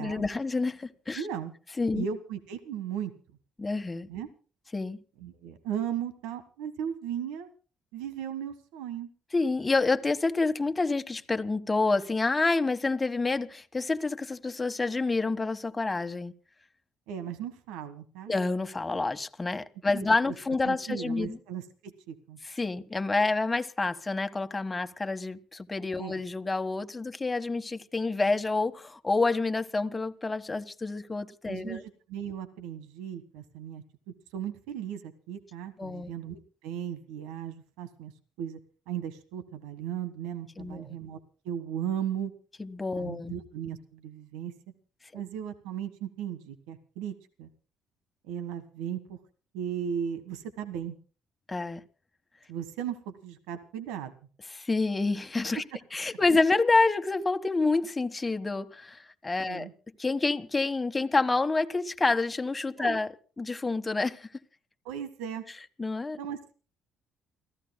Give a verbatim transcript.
né. Verdade, né. Não, e Sim. eu cuidei muito, Aham. né. Sim. Eh, amo, tal, mas eu vinha viver o meu sonho. Sim, e eu eu tenho certeza que muita gente que te perguntou assim: "Ai, mas você não teve medo?", tenho certeza que essas pessoas te admiram pela sua coragem. É, mas não falam, tá. Não, não fala, lógico, né, Tem mas lá no pessoas que fundo elas te admiram, mas admiram. elas criticam. Sim, é ma é mais fácil, né, colocar máscara de superior É. e julgar o outro do que admitir que tem inveja ou ou admiração pelo pelas atitudes que o outro Mas teve, né. hoje também eu aprendi com essa minha atitude, sou muito feliz aqui, tá, estou Bom. vivendo muito bem, viajo, faço minhas coisa, ainda estou trabalhando, né, num Que trabalho bom. remoto que eu amo, Que que tá me bom. dando a minha sobrevivência, Sim. mas eu atualmente entendi que a crítica, ela vem porque você está bem. É. Se você não for criticado, cuidado. Sim, mas é verdade, o que você falou tem muito sentido. Eh, É. quem quem quem quem está mal não é criticado, a gente não chuta Não. defunto, né. Pois é. Não é? Então assi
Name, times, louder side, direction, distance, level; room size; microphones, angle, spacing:
voice 1, 0.0-1.2 1.8-2.0 3.6-4.1 4.7-5.0 9.3-16.3 18.3-21.4 22.4-31.8 35.8-36.1 40.6-40.8 42.6-43.3 51.5-51.8 54.5-55.6 55.9-59.7 60.0-63.1 63.4-64.3 65.8-66.2, left 3 dB, 20° left, 1.3 m, -28 dB
voice 2, 1.1-1.5 1.9-3.1 4.1-4.3 5.2-7.5 7.9-9.1 17.1-18.3 19.9-20.1 20.6-22.4 26.0-26.2 31.5-38.1 38.4-38.6 38.9-41.2 41.4-42.3 43.0-44.5 45.1-47.5 48.2-49.2 49.5-51.0 52.5-54.1 59.4-59.7 62.8-63.0 64.8-65.4 66.2-66.5, right 9 dB, 90° right, 1.4 m, -36 dB
29.0 x 15.0 x 2.2 m
supercardioid pair, 70°, 0 cm